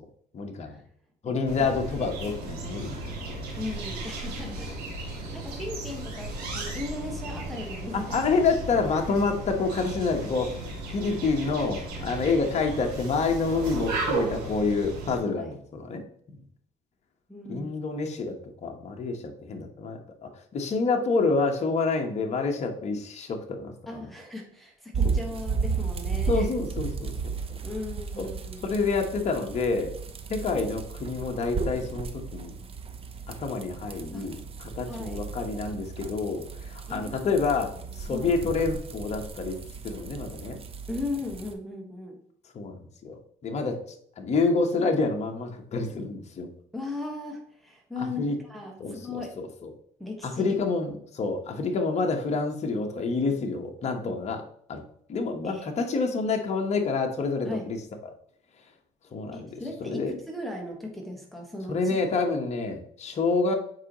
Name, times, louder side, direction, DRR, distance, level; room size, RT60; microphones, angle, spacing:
voice 1, 0.3-0.8 1.2-3.0 4.4-4.6 7.9-16.0 16.3-16.4 17.4-18.4 18.6-23.7 25.0-25.1 26.3-27.4 28.2-28.3 28.6-29.9 30.3-32.5 33.4-40.6 42.5-43.8 44.2-46.5 48.0-48.4 48.8-49.7 50.2-54.4 54.7-54.8 55.1-57.8 59.1-60.1 61.7-63.5, left 4 dB, 40° left, 2 dB, 1.2 m, -28 dB
voice 2, 1.2-1.7 3.6-4.7 5.0-8.1 15.4-15.6 17.3-17.7 23.9-26.5 27.6-28.7 34.1-34.3 34.8-35.2 36.9-37.3 38.1-38.3 40.9-42.2 46.7-49.4 50.0-50.6 55.4-55.7 57.4-57.7 59.3-62.0, left 2 dB, ahead, -1 dB, 1.4 m, -37 dB
sound 1, 1.5-15.2, right 2 dB, 75° right, 2.9 m, -35 dB
sound 2, 24.9-41.5, right 5 dB, 35° right, 0.8 m, -34 dB
7.8 x 4.8 x 3.0 m, 0.64 s
cardioid pair, 110°, 17 cm